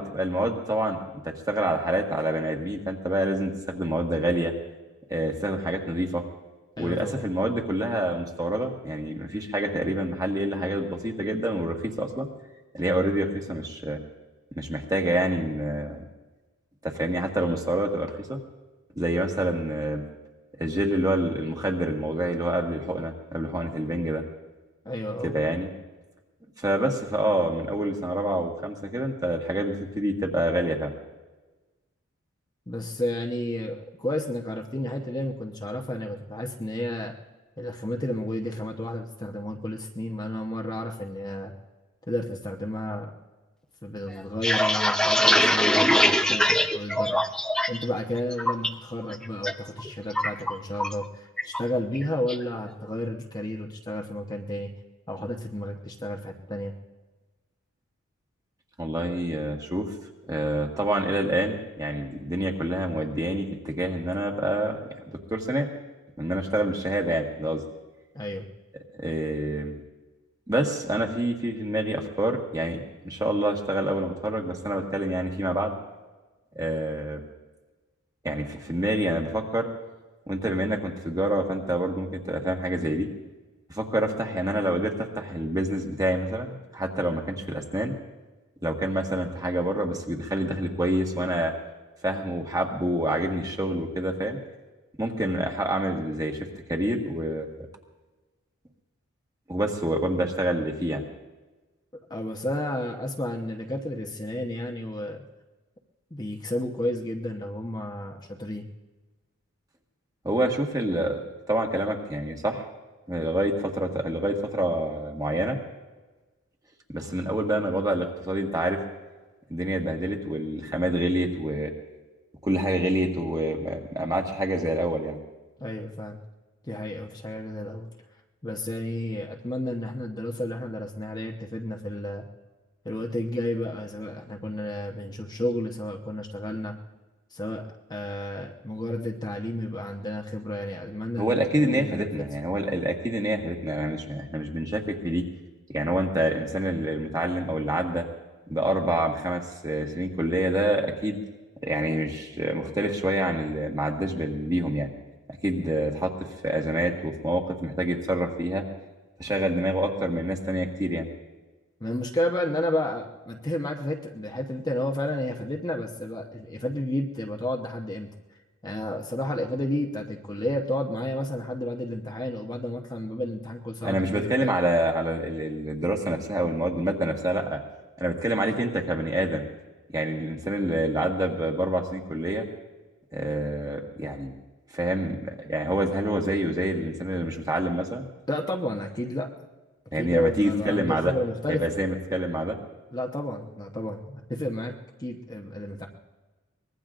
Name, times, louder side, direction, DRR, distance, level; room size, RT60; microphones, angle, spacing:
voice 1, 0.0-4.5 5.1-6.2 6.8-12.3 12.7-14.0 14.6-16.0 16.8-18.4 18.9-20.0 20.6-24.2 25.2-25.7 26.6-30.9 58.8-59.9 60.3-64.8 65.1-65.7 66.2-67.6 69.0-69.8 70.5-75.7 76.5-77.2 78.2-79.7 80.3-83.1 83.7-87.9 88.6-91.5 92.0-94.4 95.0-96.4 96.7-97.7 99.5-101.0 110.2-112.6 113.1-115.6 116.9-118.8 119.5-121.7 122.4-125.2 141.2-145.2 145.7-148.0 148.5-151.2 151.6-154.9 155.4-156.1 156.4-158.6 159.2-161.1 173.8-177.6 178.0-179.4 179.9-182.4 183.1-184.3 184.7-188.1 189.9-191.1 191.5-192.6, right 1 dB, 15° right, 2 dB, 1.6 m, -27 dB
voice 2, 6.8-7.3 24.8-25.3 32.7-37.1 37.6-41.5 42.1-43.1 43.8-47.2 47.7-54.7 55.1-56.7 68.1-68.5 102.1-105.2 106.1-108.7 125.6-126.2 126.6-127.9 128.4-132.2 132.8-136.8 137.3-142.2 161.8-168.1 168.6-174.5 188.3-189.5 189.9-191.6 192.9-194.7 195.0-195.9, left 1 dB, 20° left, 1 dB, 1.0 m, -31 dB
sound 1, 44.2-47.9 48.2-48.7 49.1-49.5 49.8-51.0 51.4-51.6 52.0-52.4, left 1 dB, 5° left, 0.5 m, -22 dB
24.0 x 20.5 x 2.6 m, 1.2 s
head